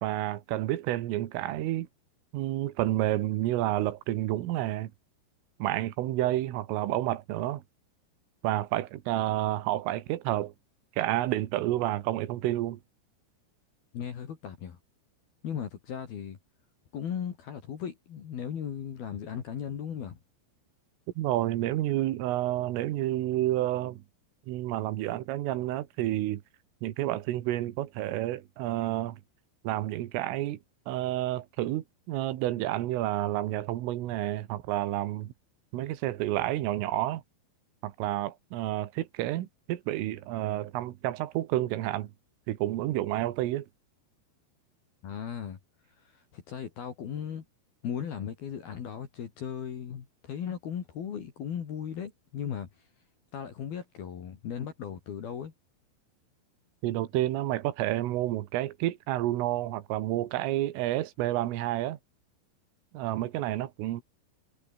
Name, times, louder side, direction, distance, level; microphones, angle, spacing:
voice 1, 0.0-1.9 2.3-4.9 5.6-7.6 8.4-10.5 11.0-12.8 21.2-24.0 24.5-26.4 26.8-29.2 29.6-30.6 30.9-35.3 35.7-37.2 37.8-42.1 42.5-43.7 56.8-62.0 62.9-64.0, right 15 dB, 80° right, 4.2 m, -30 dB
voice 2, 13.9-14.8 15.4-16.4 16.9-20.2 45.0-45.6 46.1-47.4 47.8-52.7 53.3-55.5, left 8 dB, 55° left, 4.1 m, -37 dB
omnidirectional pair, 5.8 m